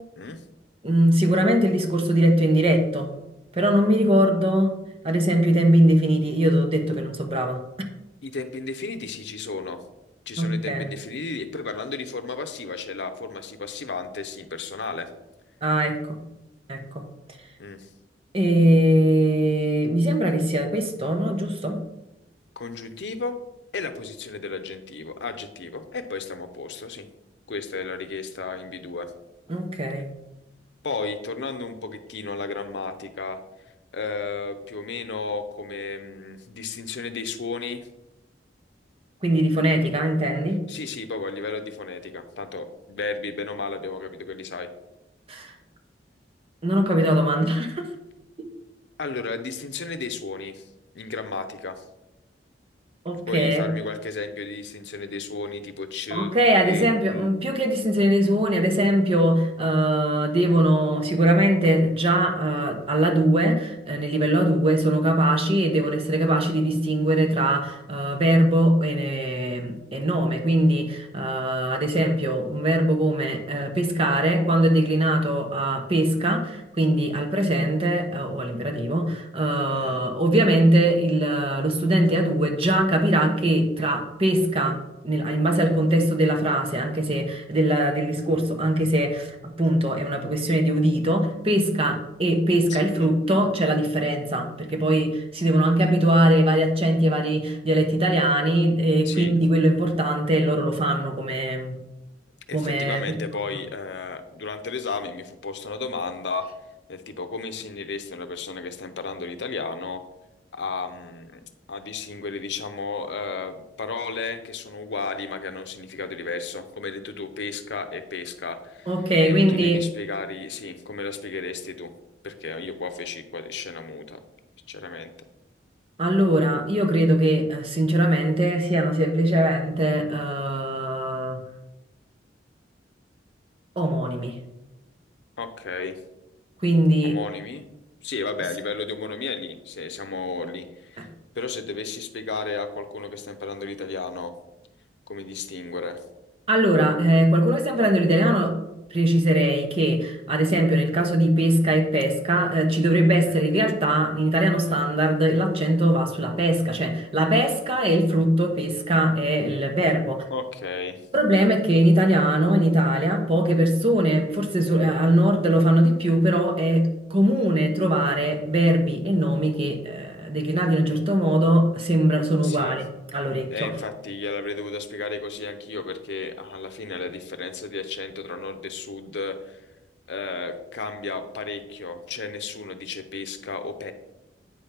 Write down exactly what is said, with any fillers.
Mm? Mm, sicuramente il discorso diretto e indiretto, però non mi ricordo, ad esempio, i tempi indefiniti. Io ti ho detto che non so brava. I tempi indefiniti sì, ci sono. Ci sono i Ok. tempi indefiniti e poi parlando di forma passiva c'è la forma sì passivante, sì personale. Ah, ecco, ecco. Mm. E mi sembra che sia questo, no? Giusto? Congiuntivo e la posizione dell'aggettivo, aggettivo, e poi stiamo a posto, sì. Questa è la richiesta in B due. Ok. Poi, tornando un pochettino alla grammatica, eh, più o meno come mh, distinzione dei suoni, Quindi di fonetica, intendi? sì, sì, proprio a livello di fonetica. Tanto verbi, bene o male, abbiamo capito che li sai. Non ho capito la domanda. Allora, la distinzione dei suoni in grammatica. Ok. Puoi farmi qualche esempio di distinzione dei suoni tipo c, Ok, ad e, esempio, mm, più che distinzione dei suoni, ad esempio, eh, devono sicuramente già eh, alla due, eh, nel livello A due, sono capaci e devono essere capaci di distinguere tra eh, verbo e, e nome. Quindi, eh, ad esempio, un verbo come eh, pescare, quando è declinato a pesca, quindi al presente eh, o all'imperativo, eh, ovviamente il- lo studente A due già capirà che tra pesca nel- in base al contesto della frase, anche se del, del discorso, anche se appunto è una questione di udito, pesca e pesca il frutto c'è la differenza, perché poi si devono anche abituare ai vari accenti, ai vari dialetti italiani e quindi sì. quello è importante e loro lo fanno come, Effettivamente come... poi eh, durante l'esame mi fu posta una domanda del tipo come insegneresti a una persona che sta imparando l'italiano a, mm, a distinguere, diciamo, eh, parole che sono uguali ma che hanno un significato diverso, come hai detto tu, pesca e pesca. Ok, E tu mi quindi spiegavi, sì, come la spiegheresti tu, perché io qua feci qua di scena muta, sinceramente. allora, io credo che eh, sinceramente siano semplicemente eh, omonimi. Ok, Quindi, omonimi? Sì, vabbè, a s- livello di omonimia è lì, sì, siamo lì. Però se dovessi spiegare a qualcuno che sta imparando l'italiano come distinguere. allora, eh, qualcuno che sta imparando l'italiano, preciserei che, ad esempio, nel caso di pesca e pesca, eh, ci dovrebbe essere in realtà, in italiano standard, l'accento va sulla pesca, cioè la pesca è il frutto, pesca è il verbo. Ok, Il problema è che in italiano, in Italia, poche persone, forse su- eh, al nord lo fanno di più, però è comune trovare verbi e nomi che, eh, declinati in un certo modo, sembrano sono uguali sì. E all'orecchio. infatti gliel'avrei dovuto spiegare così anch'io perché alla fine la differenza di accento tra nord e sud eh, cambia parecchio. Cioè nessuno dice pesca o pe.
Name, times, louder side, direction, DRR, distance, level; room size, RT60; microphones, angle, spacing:
voice 1, 0.8-3.1 3.5-4.7 5.0-7.9 10.4-10.9 15.6-16.2 16.7-17.1 18.3-21.8 29.5-30.1 39.2-40.6 45.3-45.5 46.6-47.9 48.4-48.5 53.0-53.7 56.1-101.7 102.5-103.2 118.9-119.8 126.0-131.4 133.8-134.4 136.6-137.1 141.0-141.1 146.5-148.5 148.9-160.2 161.1-173.7, right 1 dB, 35° right, 5 dB, 0.9 m, -21 dB
voice 2, 8.2-9.8 10.3-15.1 17.6-17.9 22.6-23.4 23.7-27.1 27.5-29.1 30.8-33.4 33.9-37.9 40.7-44.7 49.0-50.6 50.9-51.8 53.3-56.3 56.6-57.3 79.7-80.0 92.7-93.1 99.1-99.3 102.5-106.5 106.9-110.0 110.5-111.4 111.7-118.9 119.2-121.9 122.2-124.2 124.7-125.1 135.4-136.0 137.0-137.7 138.0-141.1 141.3-144.3 145.1-146.0 153.3-153.4 160.3-161.0 172.4-172.8 173.5-179.6 180.1-183.9, left 4 dB, 75° left, 9 dB, 0.7 m, -33 dB
8.8 x 3.5 x 5.7 m, 0.93 s
head